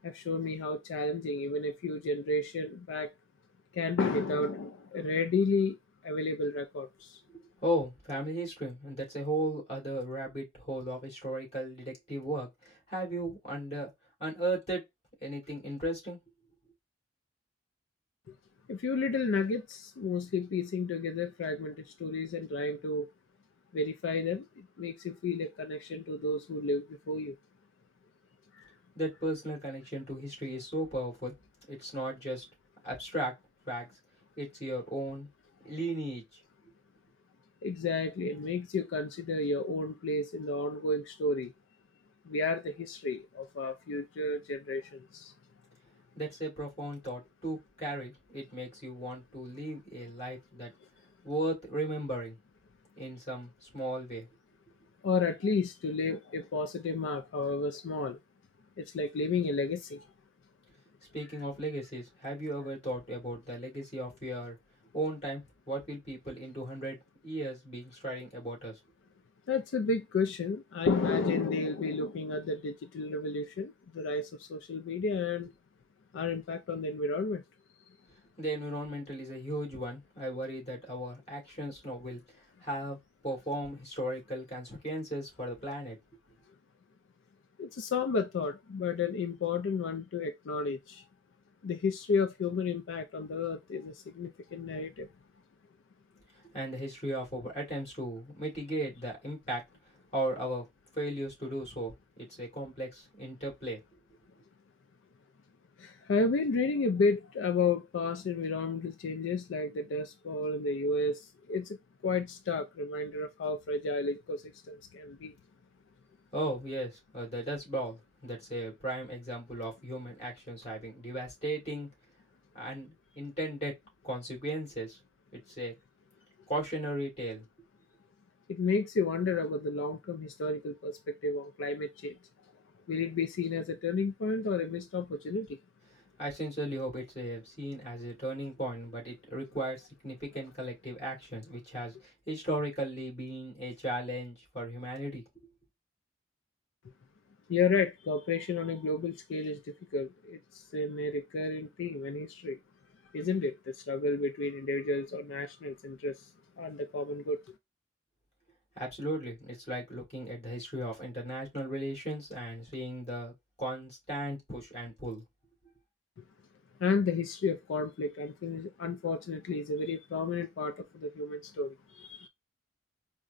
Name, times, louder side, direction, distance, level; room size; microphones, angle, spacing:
voice 1, 0.0-3.1 3.7-5.8 6.0-7.2 18.7-23.1 23.7-27.4 28.5-28.7 37.6-41.5 42.3-45.3 55.0-58.2 58.8-60.1 69.5-75.5 76.1-77.4 87.6-91.0 91.6-95.1 105.8-111.8 112.0-115.3 128.5-132.2 132.9-135.6 147.5-152.6 153.1-156.3 156.6-157.4 166.8-172.3, left 3 dB, 85° left, 0.4 m, -32 dB
voice 2, 7.3-13.9 14.2-14.8 15.2-16.2 28.9-31.3 31.7-32.4 32.8-33.3 33.7-33.9 34.4-35.3 35.6-36.2 46.1-50.7 51.2-52.4 53.0-54.3 61.1-64.6 64.9-68.8 78.4-82.2 82.6-83.0 83.2-86.0 96.5-99.6 100.1-100.7 100.9-103.8 116.3-121.9 122.5-123.7 124.0-125.0 125.3-125.7 126.5-127.4 136.2-145.2 158.7-163.3 163.6-165.2, right 1 dB, 35° left, 2.5 m, -36 dB
4.8 x 2.2 x 2.4 m
head